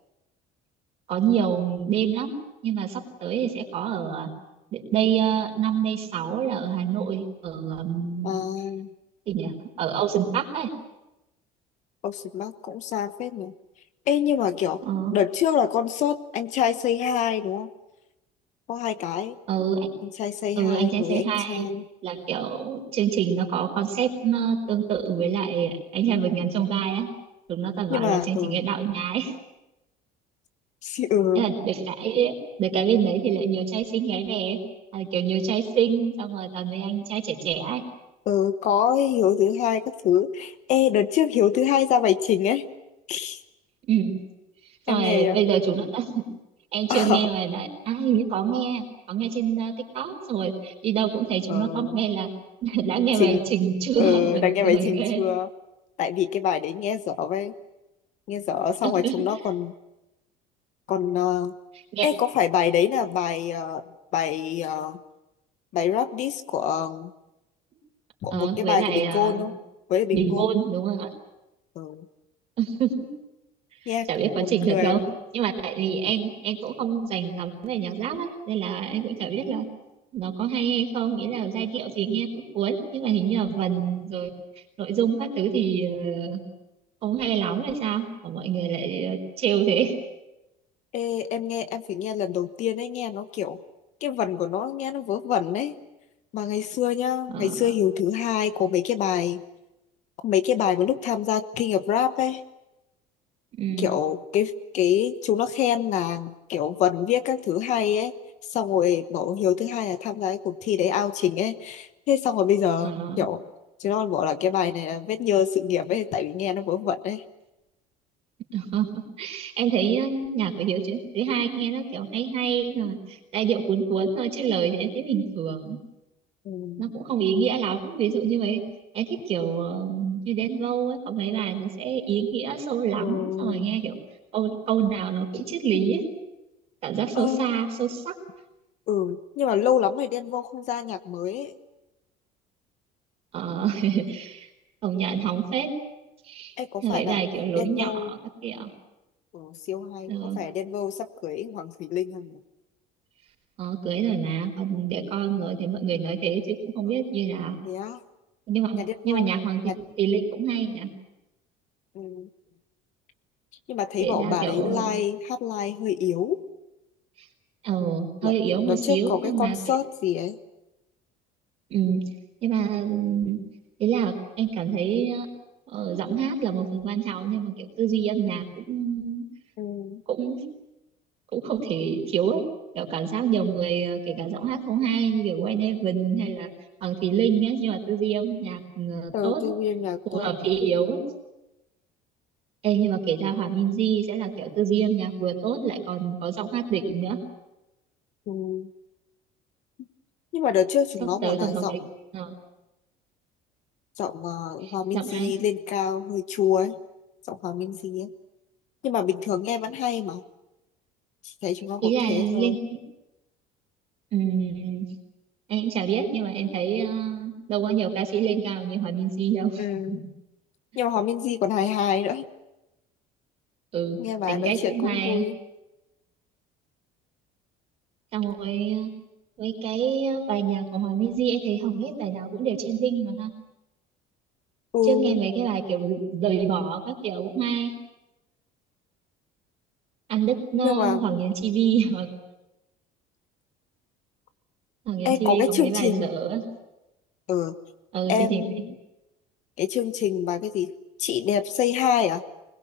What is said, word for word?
Có nhiều đêm lắm, nhưng mà sắp tới thì sẽ có ở đ Day, ơ, năm, Day sáu là ở Hà Nội, ở, Ờ. ừm, gì nhỉ? Ở Ocean Park ấy. Ocean Park cũng xa phết nhỉ. Ê, nhưng mà, kiểu, Ờ. đợt trước là concert Anh Trai Say Hi, đúng không? Có hai cái, Ừ, anh Anh Trai Say ừ, Anh Hi Trai với Say Anh Hi Trai là, kiểu, chương trình nó có concept nó tương tự với lại Anh Trai Vượt Ngàn Chông Gai á, chúng nó toàn nhưng bảo là mà chương trình ừ, ấy đạo nhái. Thế là ừ, được cái được cái bên đấy thì lại nhiều trai xinh gái đẹp, à, kiểu, nhiều trai xinh, xong rồi toàn mấy anh trai trẻ trẻ ấy. ừ, có Hiếu thứ hai các thứ. Ê, đợt trước Hiếu thứ hai ra bài trình ấy. Ừm, xong Em nghe rồi bây giờ chưa? chúng nó em chưa nghe mà lại à, hình như có nghe, có nghe trên, ơ, TikTok, xong rồi đi đâu cũng thấy chúng nó Ờ, comment là "Đã nghe bài trình, Trình chưa?" ừ, đã Buồn nghe bài cười trình ghê. chưa? Tại vì cái bài đấy nghe dở vậy. Nghe dở xong rồi chúng nó còn còn ờ, ê, có Nghe phải bài đấy là bài ờ, bài ờ, bài rap diss của ờ, của một ờ, cái với bài của lại, Bình Gôn ờ, không? Với lại Bình Bình Gôn, Gôn. đúng rồi. Ừ. Nghe Chả biết cũng có buồn chỉnh được cười. không, nhưng mà tại vì em em cũng không dành lắm về nhạc rap á, nên là em cũng chả biết là nó có hay hay không, nghĩa là giai điệu thì nghe cũng cuốn, nhưng mà hình như là vần rồi nội dung các thứ thì ờ, không hay lắm hay sao mà mọi người lại ờ, trêu thế. Ê, em nghe em phải nghe lần đầu tiên ấy, nghe nó kiểu cái vần của nó nghe nó vớ vẩn ấy. Mà ngày xưa nhá, ngày xưa Ờ, Hiếu thứ hai có mấy cái bài có mấy cái bài mà lúc tham gia King of Rap ấy, ừm, kiểu cái cái chúng nó khen là kiểu vần viết các thứ hay ấy, xong rồi bảo Hiếu thứ hai là tham gia cái cuộc thi đấy ao trình ấy. Thế xong rồi bây giờ ờ, kiểu chúng nó bảo là cái bài này là vết nhơ sự nghiệp ấy, tại vì nghe nó vớ vẩn ấy. em thấy ờ, nhạc của Hiếu thứ thứ hai nghe nó kiểu hay hay rồi giai điệu cuốn cuốn thôi, chứ lời thì em thấy bình thường, Ừ. nó cũng không ý nghĩa lắm, ví dụ như vậy em thích kiểu ờ, như Đen Vâu ấy, có mấy bài nó sẽ ý nghĩa sâu lắng, xong rồi Ừ. nghe kiểu câu câu nào nó cũng triết lý ấy. Cảm giác sâu Ơ, xa sâu sắc. ừ, nhưng mà lâu lắm rồi Đen Vâu không ra nhạc mới ấy. Ờ, công nhận hóng phết, Ê, có phải mấy là bài kiểu lối Đen Vâu, nhỏ các kiểu. ừ, siêu hay, có phải Đen Vâu sắp cưới Hoàng Thùy Linh không nhỉ? Ờ, cưới rồi mà còn đẻ con rồi thì mọi người nói thế chứ cũng không biết như nào, Thế á, nhưng mà nhà Đen nhưng mà nhạc Vâu Hoàng Thị, nhà Thị Linh cũng hay nhỉ, ừ. Nhưng mà thấy kể bảo ra bà kiểu đấy live hát live hơi yếu. ờ, Đợt, hơi yếu một đợt trước xíu có cái nhưng mà kiểu concert gì ấy. ừ, nhưng mà thế là em cảm thấy ờ, giọng hát là một phần quan trọng, nhưng mà kiểu tư duy âm nhạc cũng Ừ. cũng cũng không thể thiếu ấy. Kiểu cảm giác nhiều người ờ, kể cả giọng hát không hay như kiểu Wayne Evan hay là Hoàng Thùy Linh ấy, nhưng mà tư duy âm nhạc ờ, Ờ, tư tốt, duy âm nhạc phù tốt. hợp thì yếu. Ê, nhưng mà kể ra Hòa Minzy sẽ là kiểu tư duy âm nhạc vừa tốt lại còn có giọng hát đỉnh nữa. Ừ. Nhưng mà đợt trước chúng Sắp nó bảo tới còn là có cái giọng ờ, giọng uh, Hòa giọng ai. Minzy lên cao hơi chua ấy, giọng Hòa Minzy ấy. Nhưng mà bình thường nghe vẫn hay mà, chỉ thấy chúng nó Ý bảo là thế thôi. lên ừm, em cũng chả biết, nhưng mà em thấy ờ, đâu có nhiều ca sĩ lên cao như Hòa Minzy đâu. Ừ. Nhưng mà Hòa Minzy còn hài hài nữa, Ừ, nghe bài tính nói cách chuyện cũng cũng hay. vui. Xong rồi ờ, với cái ờ, bài nhạc của Hòa Minzy em thấy hầu hết bài nào cũng đều trending mà ha. Ừ. Trước nghe mấy cái bài kiểu rời bỏ các kiểu cũng hay, ăn đất Nhưng ờ, mà Hoàng Yến ti vi hoặc Hoàng Yến ê, có ti vi cái có chương mấy bài trình, dở. ừ, Ờ thì em thì cái chương trình bài cái gì chị đẹp say hi à?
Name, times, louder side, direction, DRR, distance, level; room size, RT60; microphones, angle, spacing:
voice 1, 1.1-2.3 2.6-4.3 4.7-8.3 9.3-10.7 14.8-15.2 19.5-19.9 20.6-21.7 22.0-27.1 27.5-29.3 31.3-34.6 34.9-37.8 43.9-44.2 44.9-46.2 46.7-52.3 52.6-55.2 58.8-59.1 61.9-62.1 68.3-69.4 70.1-71.1 72.6-72.9 73.8-75.0 75.3-79.7 80.1-84.3 84.8-86.4 87.0-90.0 97.3-97.6 103.5-103.9 112.8-113.3 118.5-125.8 126.8-128.6 128.9-134.0 134.3-136.0 136.8-138.2 143.3-144.5 144.8-145.7 146.3-146.5 146.8-148.7 150.1-150.4 153.6-157.6 158.5-159.6 160.0-160.9 164.0-164.9 167.6-169.8 171.7-172.0 172.4-173.4 173.8-175.3 175.7-179.3 180.1-180.4 181.3-182.4 182.7-186.5 186.8-189.4 190.1-191.0 192.6-197.2 201.0-201.8 202.1-202.3 204.6-205.3 211.8-212.8 214.1-214.9 215.5-220.1 223.7-224.0 224.3-225.3 228.1-228.9 229.4-233.3 234.9-237.7 240.1-242.1 244.9-246.4 247.9-248.5, right 8 dB, 40° right, 3 dB, 4.5 m, -26 dB
voice 2, 8.2-8.9 12.0-13.5 14.1-14.8 15.1-17.7 18.7-19.4 20.0-21.8 27.9-28.6 30.8-31.5 38.3-42.6 43.1-43.4 44.9-45.4 46.9-47.3 51.5-52.0 53.2-53.4 54.0-55.5 56.0-57.5 58.3-59.7 60.9-61.5 62.0-63.8 64.1-65.0 65.7-67.1 68.2-69.5 69.9-70.5 71.7-72.0 73.9-74.1 74.4-75.1 90.9-93.6 94.0-95.8 96.3-99.4 100.2-102.4 103.8-108.1 108.5-113.4 113.8-117.2 126.4-126.8 133.0-133.7 137.1-137.5 138.9-141.5 146.6-147.2 147.6-148.1 149.3-152.4 157.6-158.0 158.8-159.3 159.7-159.8 161.9-162.3 163.7-166.4 168.2-168.3 168.7-170.4 179.6-180.0 189.1-190.3 198.3-198.7 200.3-201.9 204.0-206.7 207.3-208.1 208.8-210.2 211.2-212.6 219.6-220.0 220.8-222.2 224.0-225.3 234.7-235.2 240.5-241.1 245.0-246.1 247.3-247.6 248.1-248.7 249.6-250.7 251.0-252.2, left 9 dB, 50° left, 12 dB, 1.2 m, -25 dB
25.0 x 21.5 x 9.0 m, 0.94 s
cardioid pair, 170°, 16 cm